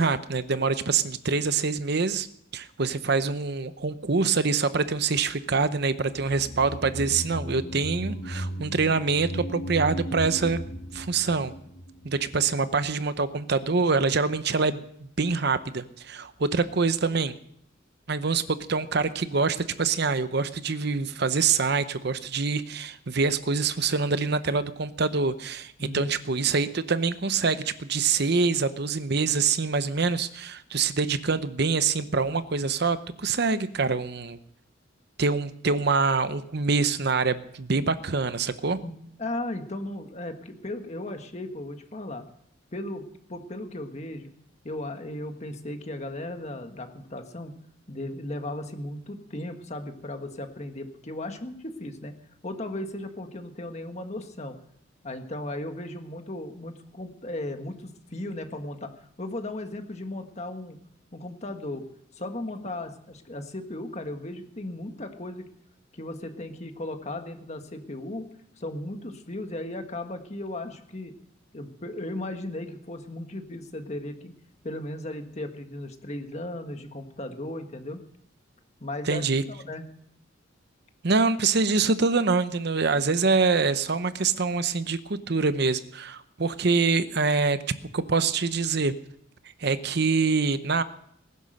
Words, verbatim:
rápido, né? Demora tipo assim de três a seis meses. Você faz um concurso ali só para ter um certificado, né? E para ter um respaldo para dizer assim, não, eu tenho um treinamento apropriado para essa função. Então, tipo assim, uma parte de montar o computador, ela geralmente ela é bem rápida. Outra coisa também, aí vamos supor que tu é um cara que gosta, tipo assim, ah, eu gosto de fazer site, eu gosto de ver as coisas funcionando ali na tela do computador. Então, tipo, isso aí tu também consegue, tipo, de seis a doze meses, assim, mais ou menos, tu se dedicando bem, assim, para uma coisa só, tu consegue, cara, um, ter, um, ter uma, um começo na área bem bacana, sacou? Ah, então não. É, porque pelo que eu achei, pô, vou te falar. Pelo, po- pelo que eu vejo, eu, a- eu pensei que a galera da, da computação deve- levava-se muito tempo, sabe, para você aprender, porque eu acho muito difícil, né? Ou talvez seja porque eu não tenho nenhuma noção. Ah, então aí eu vejo muito, muitos, com- é, muitos fios, né, para montar. Eu vou dar um exemplo de montar um, um computador. Só para montar a, a C P U, cara, eu vejo que tem muita coisa que você tem que colocar dentro da C P U, são muitos fios, e aí acaba que eu acho que, eu, eu imaginei que fosse muito difícil, você teria que, pelo menos ali, ter aprendido uns três anos de computador, entendeu? Mas acho que Entendi. não, né? Não, não precisa disso tudo não, entendeu? Às vezes é, é só uma questão assim de cultura mesmo. Porque, é, tipo, o que eu posso te dizer é que na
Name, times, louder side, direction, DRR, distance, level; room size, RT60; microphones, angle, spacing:
voice 1, 0.0-2.3 2.5-10.6 10.9-11.5 12.0-17.3 18.1-34.4 35.2-38.8 79.1-79.4 81.0-87.6 87.9-88.9 89.6-90.8, right 4 dB, 55° right, 12 dB, 0.8 m, -25 dB
sound 1, 6.1-12.5 12.8-12.9, equal, 50° left, 1.3 m, -36 dB
voice 2, 25.8-26.1 38.8-42.2 42.7-44.3 44.6-47.5 47.9-52.1 52.4-54.6 55.0-60.8 61.1-61.8 62.1-65.5 65.9-68.3 68.6-71.1 71.5-74.4 74.6-78.0 78.8-79.8, left 1 dB, 35° left, 6 dB, 1.6 m, -36 dB
19.5 x 11.0 x 6.5 m, 0.69 s
head